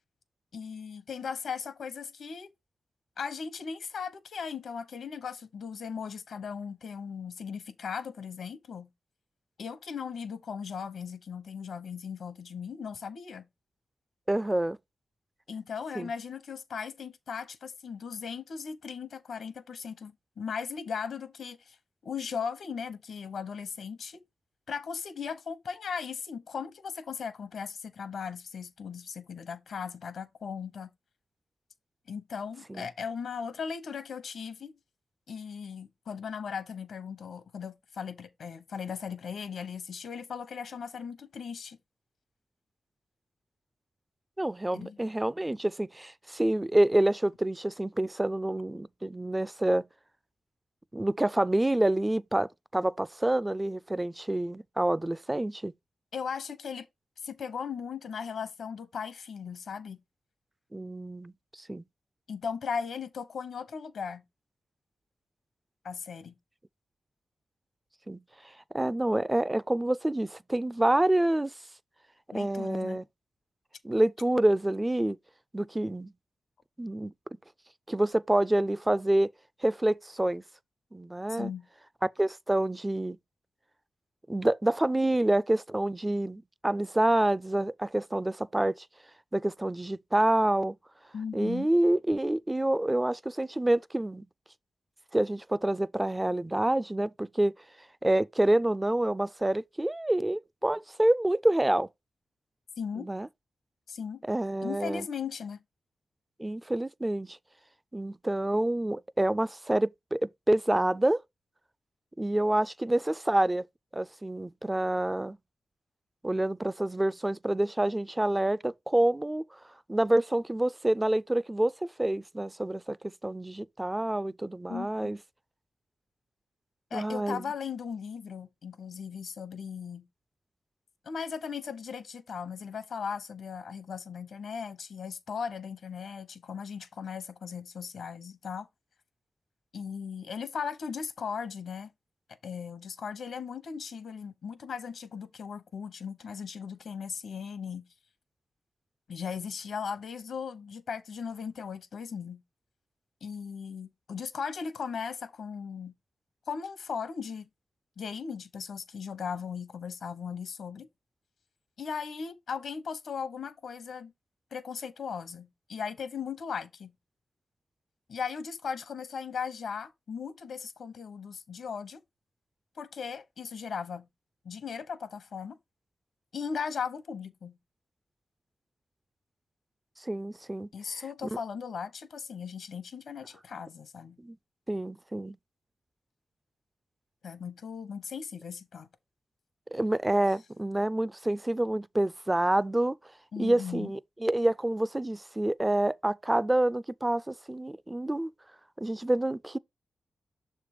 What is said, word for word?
e tendo acesso a coisas que a gente nem sabe o que é. Então, aquele negócio dos emojis, cada um ter um significado, por exemplo, eu que não lido com jovens e que não tenho jovens em volta de mim, não sabia. Aham, Então, eu sim. imagino que os pais têm que estar, tipo assim, duzentos e trinta, quarenta por cento mais ligado do que o jovem, né, do que o adolescente, para conseguir acompanhar. E, sim, como que você consegue acompanhar se você trabalha, se você estuda, se você cuida da casa, paga a conta? Então, Sim. é, é uma outra leitura que eu tive. E quando meu namorado também perguntou, quando eu falei, pra- é, falei da série pra ele, e ele assistiu, ele falou que ele achou uma série muito triste. Não, real Ele, é realmente, assim, se e ele achou triste, assim, pensando num nessa no que a família ali pa estava passando ali referente ao adolescente? eu acho que ele se pegou muito na relação do pai e filho, sabe? Hum, sim, Então, pra ele, tocou em outro lugar a série. sim. É, não, é é é como você disse, tem várias, Leituras, né? eh, leituras ali do que hum, que você pode ali fazer reflexões, né. Sim. A questão de Da da família, a questão de amizades, a a questão dessa parte da questão digital, Uhum. e e e eu eu acho que o sentimento que que se a gente for trazer para a realidade, né, porque, eh, querendo ou não, é uma série que pode ser muito real, Sim, né, sim. eh, Infelizmente, né? infelizmente. Então é uma série pe pesada e eu acho que necessária, assim, para olhando para essas versões para deixar a gente alerta, como na versão que você na leitura que você fez, né, sobre essa questão digital e tudo Uhum. mais. É, eu Ai, tava lendo um livro, inclusive, sobre. Não é exatamente sobre direito digital, mas ele vai falar sobre a, a regulação da internet, a história da internet, como a gente começa com as redes sociais e tal. E ele fala que o Discord, né? é, é, o Discord ele é muito antigo, ele é muito mais antigo do que o Orkut, muito mais antigo do que a M S N. Já existia lá desde o, de perto de noventa e oito, dois mil. E o Discord ele começa com como um fórum de game de pessoas que jogavam e conversavam ali sobre. E aí alguém postou alguma coisa preconceituosa. E aí teve muito like. E aí o Discord começou a engajar muito desses conteúdos de ódio, porque isso gerava dinheiro para a plataforma e engajava o público. sim, sim. Isso tô Hum, falando lá, tipo assim, a gente nem tinha internet em casa, sabe? sim, sim. É muito, muito sensível esse papo. É, né, muito sensível, muito pesado, e Uhum. assim, e e é como você disse, é a cada ano que passa, assim, indo a gente vendo que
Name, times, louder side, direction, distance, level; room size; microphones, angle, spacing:
voice 1, 0.5-2.5 3.2-8.9 9.6-13.4 15.5-21.8 22.0-24.2 24.7-30.9 32.1-34.7 35.3-41.8 44.7-45.0 56.1-56.9 57.2-60.0 62.3-64.2 65.8-66.4 72.3-73.0 81.3-81.7 91.1-91.7 102.8-103.1 103.9-104.2 104.6-105.6 124.7-125.1 126.9-130.1 131.0-138.7 139.7-141.9 142.4-147.8 149.1-152.4 153.2-156.0 156.5-157.5 158.0-160.9 161.8-164.1 164.5-166.9 168.1-172.0 172.8-174.1 174.4-175.6 176.3-177.6 180.7-184.2 187.2-188.9 193.3-193.9, left 6 dB, 80° left, 0.9 m, -37 dB
voice 2, 14.3-14.8 15.9-16.1 32.7-32.9 44.4-49.9 50.9-55.7 60.7-61.8 68.1-68.2 68.7-71.5 72.3-73.0 73.8-75.2 75.5-76.1 76.8-77.1 77.9-79.3 79.6-80.4 80.9-81.5 82.2-83.2 84.3-88.8 89.3-90.7 91.3-94.3 95.1-97.5 98.0-101.9 103.0-103.3 104.2-105.1 106.4-107.4 107.9-111.2 112.2-113.6 113.9-115.4 116.2-119.4 119.9-125.2 126.9-127.4 180.0-180.7 184.2-184.4 184.7-185.4 189.7-193.0 193.4-198.3 198.8-199.6, right 1 dB, 15° right, 0.3 m, -27 dB
6.8 x 3.3 x 4.9 m
cardioid pair, 80°, 0 cm